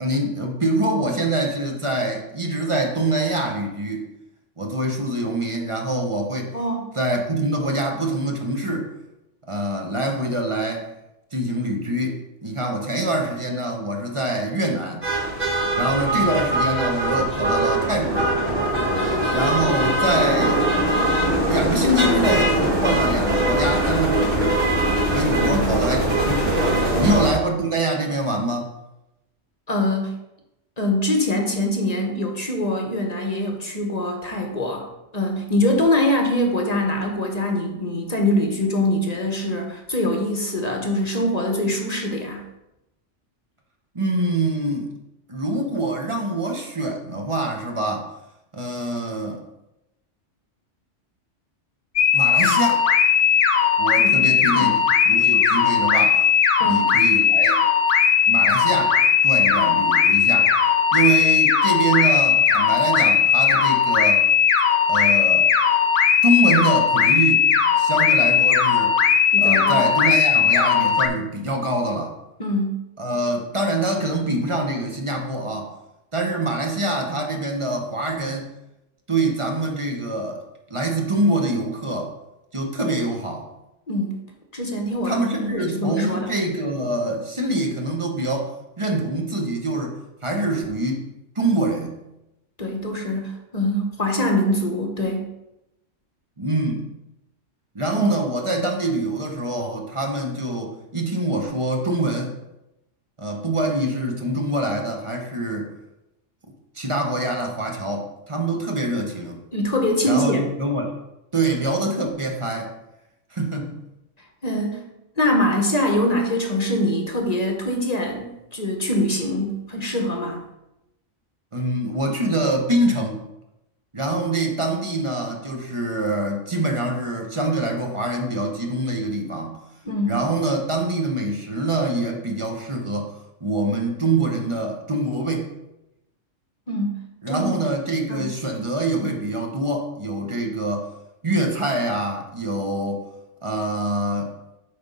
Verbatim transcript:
那您呃比如说我现在是在一直在东南亚旅居，我作为数字游民，然后我会哦，在不同的国家、不同的城市，呃，来回的来进行旅居。你看，我前一段时间呢，我是在越南，然后呢，这段时间呢，我又跑到了泰国，然后在两个星期之内就换了两个国家、三个城市，所以我跑的还挺辛苦的。你有来过东南亚这边玩吗？呃，嗯，之前前几年有去过越南，也有去过泰国。嗯，你觉得东南亚这些国家哪个国家你你在你旅居中你觉得是最有意思的，就是生活的最舒适的呀？嗯，如果让我选的话，是吧？呃，马来西亚，我特别推荐你，如果有机会的话，你可以来马来西亚转一转，旅游一下，因为这边呢，坦白来讲，它的这个呃中文的普及率相对来说是比较呃在东高。南亚国家里面算是比较高的了。嗯呃，当然它可能比不上这个新加坡啊，但是马来西亚它这边的华人对咱们这个来自中国的游客就特别友好，嗯，之前听我他们甚至同事是这么说的。从这个心里可能都比较认同自己就是还是属于中国人。对，都是嗯华夏民族，对。嗯，然后呢，我在当地旅游的时候，他们就一听我说中文，呃，不管你是从中国来的还是其他国家的华侨，他们都特别热情，对，特别亲然后就切。跟我对聊得特别嗨。嗯，那马来西亚有哪些城市你特别推荐去去旅行，很适合吗？嗯，我去的槟城，然后那当地呢，就是基本上是相对来说华人比较集中的一个地方，然嗯，后呢，当地的美食呢也比较适合我们中国人的中国胃，嗯，然后呢，这个嗯，选择也会比较多，有这个粤菜呀，有呃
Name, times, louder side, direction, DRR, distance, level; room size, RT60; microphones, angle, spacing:
voice 1, 0.0-4.1 4.6-6.6 7.0-8.9 9.5-10.9 11.3-15.1 15.7-18.3 19.3-20.7 21.4-24.6 25.1-28.7 43.9-44.9 45.3-48.1 48.5-49.4 52.1-52.8 53.8-56.3 56.6-57.6 58.3-60.5 60.9-64.2 64.9-65.5 66.2-67.5 67.8-69.0 69.4-72.1 73.0-75.7 76.1-78.5 79.1-80.4 80.7-82.1 82.5-83.5 85.1-91.0 91.4-92.0 96.4-96.9 97.7-102.4 103.2-105.7 106.7-109.4 110.0-111.0 111.3-112.7 113.3-113.7 121.5-123.2 123.9-129.6 130.0-133.1 133.4-135.5 137.2-140.9 141.2-143.0 143.4-144.3, right 1 dB, 25° right, 2 dB, 0.9 m, -25 dB
voice 2, 6.5-6.9 25.4-25.7 26.9-27.2 29.7-30.1 30.8-34.9 35.1-42.5 54.0-54.7 56.6-56.9 69.3-69.8 72.4-72.8 83.9-84.2 84.5-85.2 85.5-86.3 92.6-95.3 97.9-98.1 109.5-110.5 114.4-114.8 115.2-120.4 129.8-130.2 136.7-137.0 137.3-137.6 138.1-138.3, left 1 dB, 35° left, 2 dB, 1.0 m, -23 dB
sound 1, 15.0-27.3, right 1 dB, 45° right, 2.2 m, -21 dB
sound 2, 52.0-71.1, left 7 dB, 55° left, 0.6 m, -18 dB
7.9 x 3.6 x 5.4 m, 0.90 s
omnidirectional pair, 1.3 m